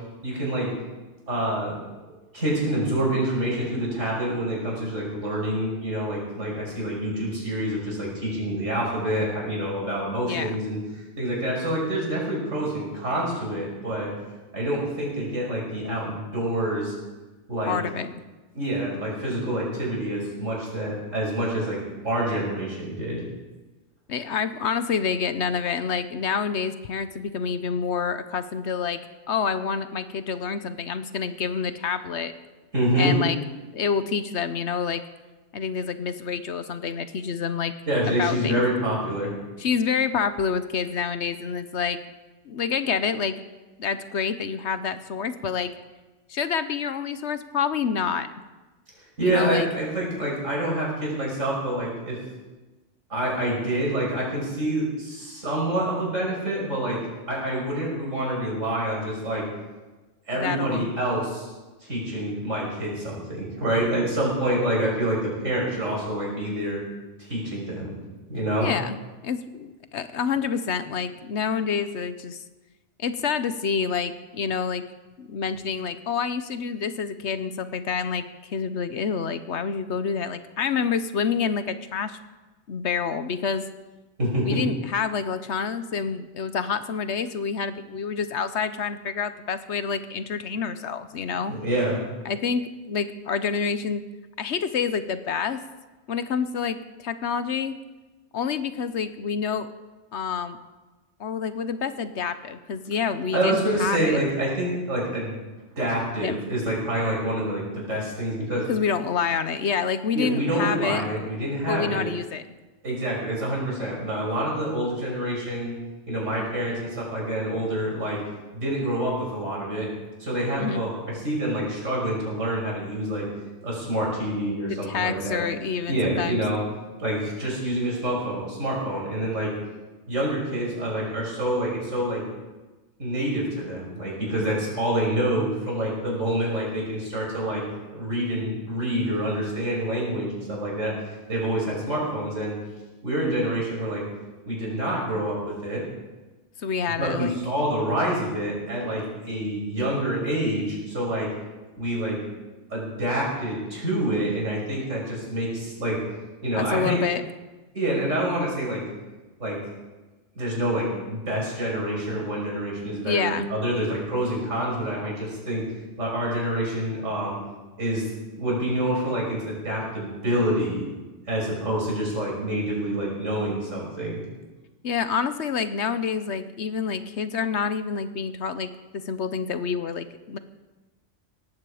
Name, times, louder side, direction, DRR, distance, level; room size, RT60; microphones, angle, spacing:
voice 1, 0.2-0.7 1.3-1.9 2.3-14.1 14.5-16.9 17.5-17.8 18.5-23.2 32.7-33.1 37.9-39.3 49.2-52.2 53.1-57.0 57.3-59.5 60.3-61.5 61.8-66.8 67.2-67.9 68.3-68.7 84.2-84.6 91.5-92.0 103.3-105.3 105.8-108.7 110.1-112.1 112.8-115.8 116.1-118.2 118.5-119.9 120.2-123.3 123.6-125.4 125.9-126.6 127.0-129.5 130.1-132.2 133.0-137.6 137.9-142.5 143.0-144.0 144.5-145.8 147.0-151.3 151.8-152.2 152.7-156.0 156.4-157.0 157.7-158.8 159.4-159.6 160.3-165.6 166.0-167.4 167.8-168.1 168.3-170.9 171.3-174.2, right 1 dB, 85° right, -3 dB, 6.1 m, -27 dB
voice 2, 10.2-10.6 17.7-18.1 24.1-29.0 29.3-32.3 33.0-33.4 33.7-35.0 35.5-37.7 38.1-38.6 39.6-42.0 42.4-43.4 43.8-45.7 46.3-48.3 49.2-49.7 60.3-60.9 68.6-69.0 69.2-72.4 73.0-74.8 75.2-82.2 82.7-83.7 84.4-91.5 92.2-94.0 94.4-95.6 96.1-97.8 98.3-99.7 100.1-100.6 101.2-104.2 106.1-106.4 108.7-111.0 111.7-112.4 120.6-120.8 124.7-126.4 146.6-147.4 156.5-157.2 163.0-163.5 174.8-180.4, left 6 dB, 65° left, 12 dB, 1.1 m, -27 dB
18.5 x 15.0 x 4.9 m, 1.2 s
omnidirectional pair, 1.3 m